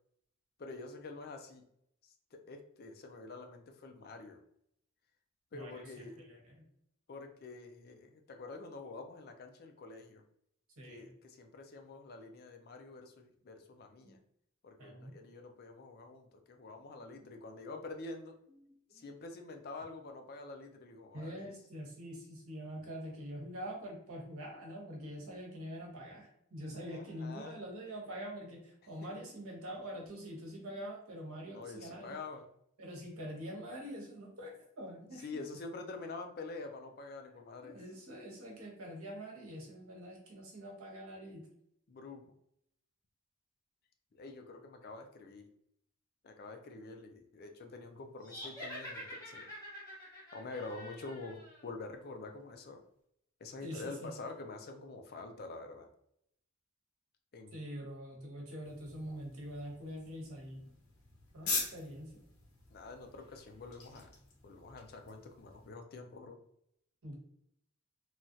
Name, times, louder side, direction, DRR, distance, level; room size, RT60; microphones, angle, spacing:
voice 1, 0.6-1.6 2.0-4.4 5.5-6.1 7.1-10.2 10.8-14.2 14.6-18.3 18.9-21.5 26.8-27.6 31.5-32.5 35.2-37.8 41.9-42.3 44.1-45.5 46.2-49.5 50.3-52.8 53.4-55.9 57.3-57.5 62.7-64.1 64.4-66.4, left 3 dB, 45° left, 5 dB, 0.4 m, -47 dB
voice 2, 5.5-6.6 10.8-11.1 14.0-14.2 14.8-15.2 16.9-17.2 18.5-19.0 21.1-32.2 32.8-35.4 37.6-41.5 53.6-54.1 57.5-60.7 61.3-62.1 67.0-67.1, equal, 80° right, -1 dB, 1.0 m, -45 dB
sound 1, 48.2-51.6, equal, 15° left, 1.1 m, -47 dB
sound 2, 58.6-65.7, left 3 dB, 75° left, 0.9 m, -44 dB
3.1 x 2.3 x 2.7 m, 0.72 s
head